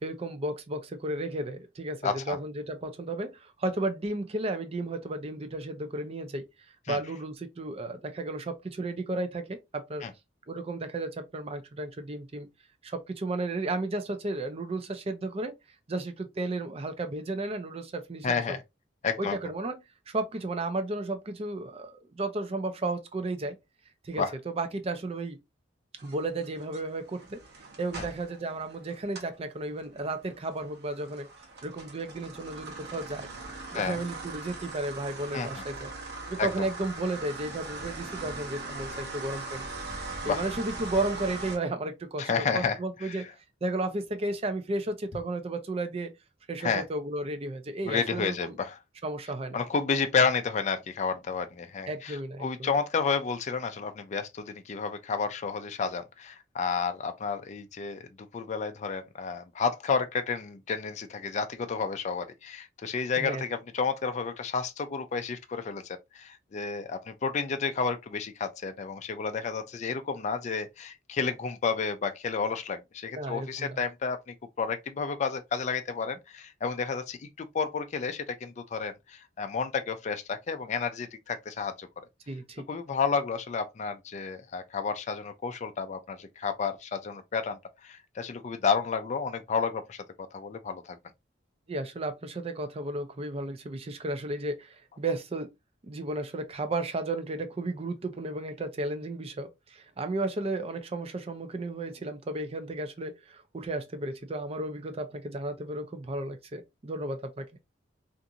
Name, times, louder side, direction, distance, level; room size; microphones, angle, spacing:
voice 1, 0.0-10.0 10.5-12.5 12.8-15.6 15.9-18.4 19.2-23.6 24.0-25.4 26.0-27.4 27.8-31.3 31.6-33.3 33.7-35.9 36.3-39.7 40.2-43.3 43.6-46.1 46.5-48.5 49.0-49.6 51.9-52.7 63.2-63.4 73.1-73.8 82.3-82.7 91.7-95.5 95.8-107.5, right 2 dB, 30° right, 0.5 m, -33 dB
voice 2, 2.0-2.4 6.9-7.0 10.0-10.1 18.2-18.6 19.0-19.4 24.1-24.3 27.9-28.0 33.7-34.0 35.3-35.6 36.4-36.5 40.2-40.4 42.2-42.8 43.1-43.2 46.6-46.8 47.9-48.8 49.5-58.1 58.3-81.9 82.7-91.0, left 5 dB, 40° left, 0.4 m, -31 dB
sound 1, 26.0-29.4 29.8-41.6, right 3 dB, 60° right, 0.9 m, -41 dB
2.5 x 2.5 x 2.7 m
head